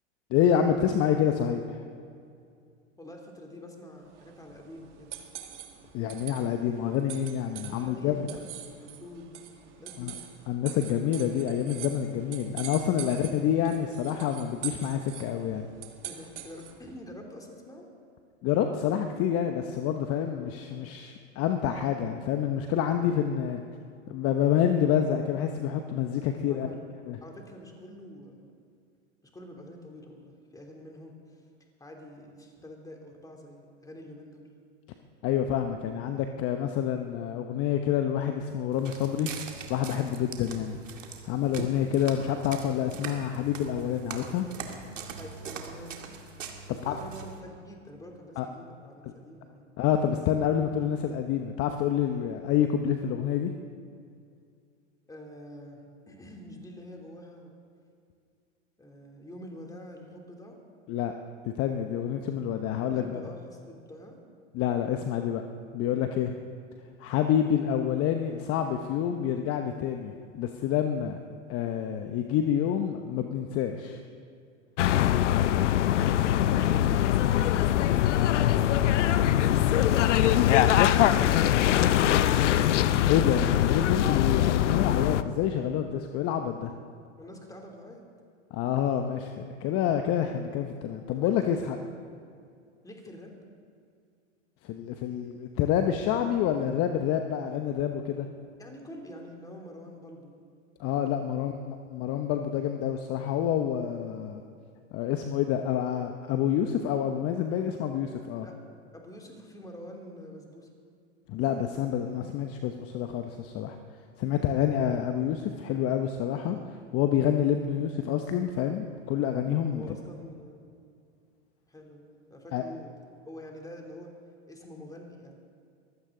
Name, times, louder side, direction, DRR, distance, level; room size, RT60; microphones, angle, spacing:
voice 1, 0.3-1.8 5.9-8.3 10.0-10.1 10.5-15.7 18.4-23.6 24.1-26.7 27.1-27.2 35.2-40.8 41.2-44.5 46.8-47.0 48.4-48.5 49.8-53.5 60.9-61.1 61.4-63.2 64.5-65.4 65.7-66.3 67.0-71.2 71.5-74.0 76.1-76.2 76.5-76.6 83.1-86.7 88.5-91.8 94.6-98.3 100.8-104.4 104.9-108.5 111.3-113.8 114.2-120.0 122.5-122.6, left 9 dB, 40° left, 6 dB, 0.9 m, -28 dB
voice 2, 3.0-5.1 7.7-10.2 13.0-13.1 16.0-17.8 26.5-26.8 27.2-28.5 29.2-31.4 31.8-34.5 45.2-46.0 46.7-49.7 55.1-57.5 58.8-60.6 62.8-64.2 87.2-88.0 91.2-91.6 92.0-92.4 92.8-93.3 98.6-100.4 101.0-101.5 108.4-108.6 108.9-110.7 117.4-117.7 119.7-120.7 121.7-122.9 123.2-124.1 124.5-125.4, left 1 dB, 10° left, 1 dB, 3.0 m, -46 dB
sound 1, 4.0-16.9, right 10 dB, 70° right, 2.2 m, -44 dB
Walk footsteps, 38.7-47.4, right 6 dB, 85° right, 2.0 m, -42 dB
sound 2, 74.8-85.2, left 11 dB, 70° left, 0.7 m, -22 dB
22.5 x 15.5 x 3.8 m, 2.3 s
hypercardioid pair, 100°, 37 cm